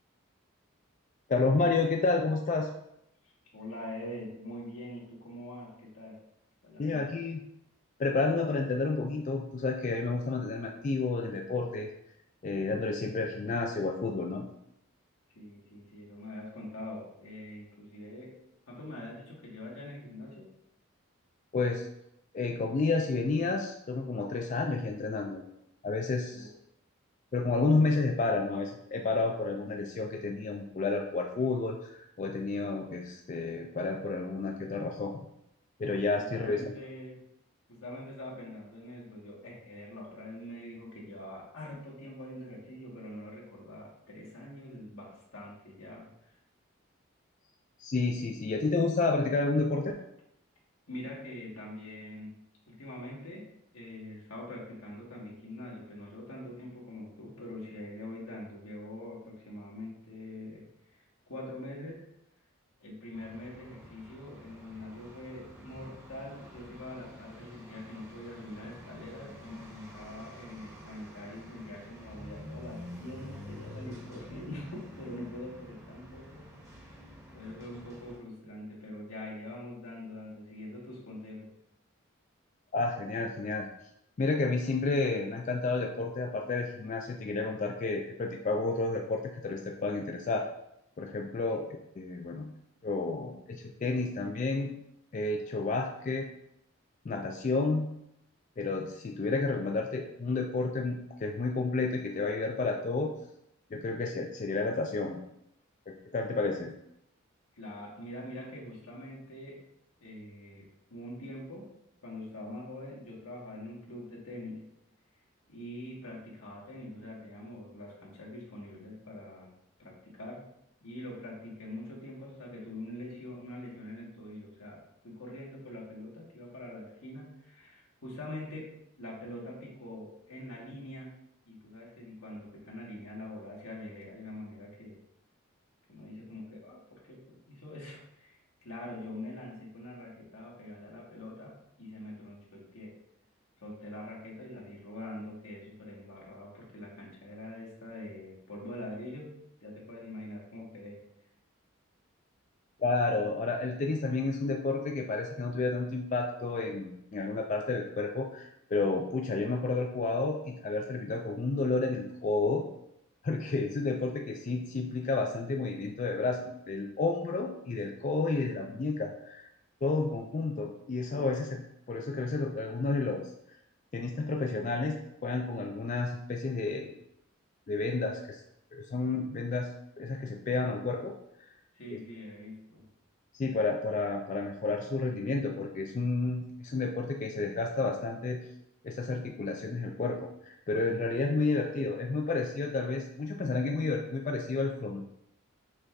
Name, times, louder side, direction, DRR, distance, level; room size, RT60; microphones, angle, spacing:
voice 1, 1.3-2.7 6.8-7.4 8.0-11.9 12.4-14.5 21.5-21.9 22.3-25.4 25.8-26.5 27.3-35.3 35.8-36.7 47.8-49.9 82.7-83.7 84.2-90.4 91.0-91.6 92.0-92.5 92.8-94.8 95.1-96.3 97.1-97.9 98.6-103.1 103.7-105.2 105.9-106.7 152.8-162.6 163.2-169.5 169.8-171.6 171.9-173.2 173.9-176.9 177.7-178.4 178.7-179.7 180.0-181.1 183.3-188.4 188.8-195.1, left 3 dB, 35° left, 2 dB, 0.3 m, -31 dB
voice 2, 3.5-6.2 6.6-7.1 15.3-18.3 18.7-20.5 26.3-26.5 36.2-37.2 37.7-46.3 50.9-52.3 52.7-53.4 53.7-60.6 60.9-62.0 62.8-77.0 77.3-81.5 107.6-109.6 110.0-111.7 112.0-114.6 115.5-119.5 119.8-120.4 120.8-128.7 129.0-131.1 131.4-135.0 135.9-141.5 141.8-142.9 143.6-149.3 149.6-151.0 181.7-182.8, left 1 dB, 85° left, -4 dB, 1.5 m, -44 dB
sound 1, 63.1-78.2, left 1 dB, 15° right, 1.0 m, -48 dB
6.4 x 3.3 x 2.4 m, 0.78 s
head